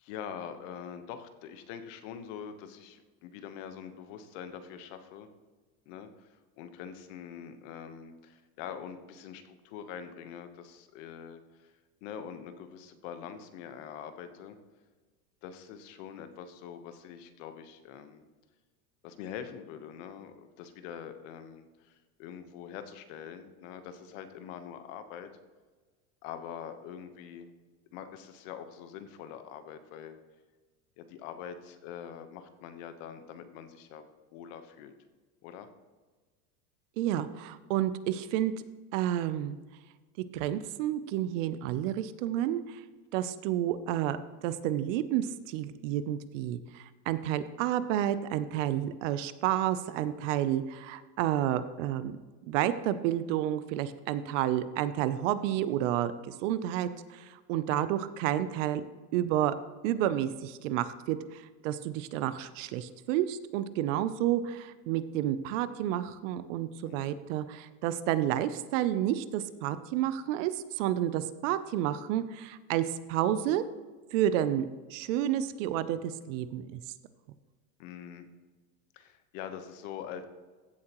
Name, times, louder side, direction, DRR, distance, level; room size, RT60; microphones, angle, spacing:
voice 1, 0.0-5.3 5.9-6.3 6.6-11.7 12.0-14.6 15.4-18.3 19.0-25.3 26.2-27.5 27.9-30.2 31.0-34.1 34.3-34.9 35.4-35.7 66.8-67.2 77.8-78.3 78.9-80.2, left 8 dB, 55° left, 9 dB, 1.2 m, -44 dB
voice 2, 37.0-38.5 38.9-39.6 40.3-42.8 43.1-52.2 52.5-58.8 59.1-59.6 59.8-73.6 74.1-76.8, right 12 dB, 55° right, 13 dB, 0.7 m, -30 dB
15.5 x 7.4 x 3.0 m, 1.3 s
supercardioid pair, 160°, 45 cm